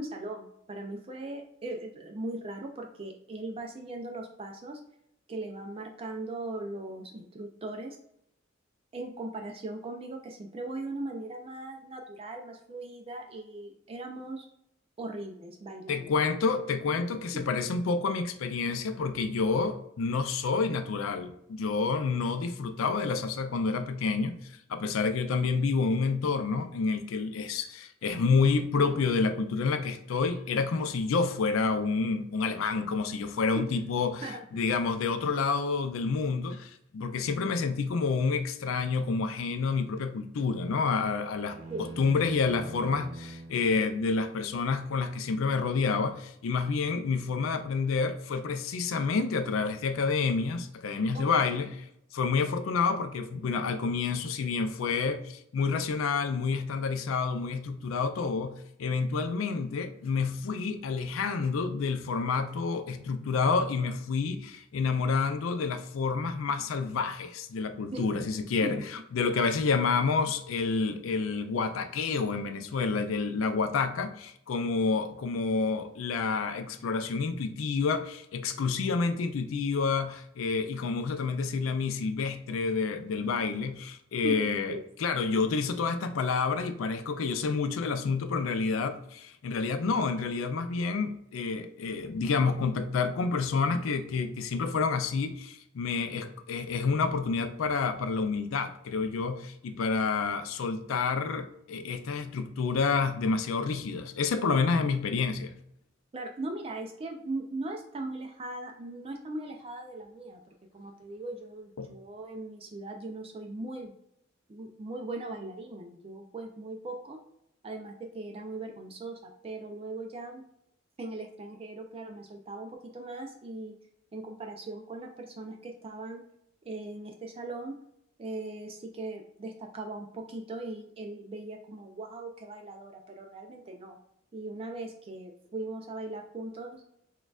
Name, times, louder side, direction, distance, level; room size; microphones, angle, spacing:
voice 1, 0.0-4.8 5.3-8.0 8.9-14.5 15.0-16.1 34.2-34.4 41.7-41.9 51.1-51.6 67.9-68.0 68.6-69.0 84.2-84.8 106.1-110.4 110.7-113.9 114.5-117.2 117.6-120.4 121.0-123.7 124.1-126.2 126.6-127.8 128.2-134.0 134.3-136.8, right 2 dB, 30° right, 0.4 m, -39 dB
voice 2, 15.9-24.4 24.7-34.3 34.5-51.8 52.1-68.8 69.1-84.7 85.0-105.6 111.8-111.9, left 4 dB, 80° left, 0.4 m, -29 dB
sound 1, 41.4-43.7, right 2 dB, 75° right, 0.6 m, -43 dB
6.2 x 2.3 x 2.3 m
head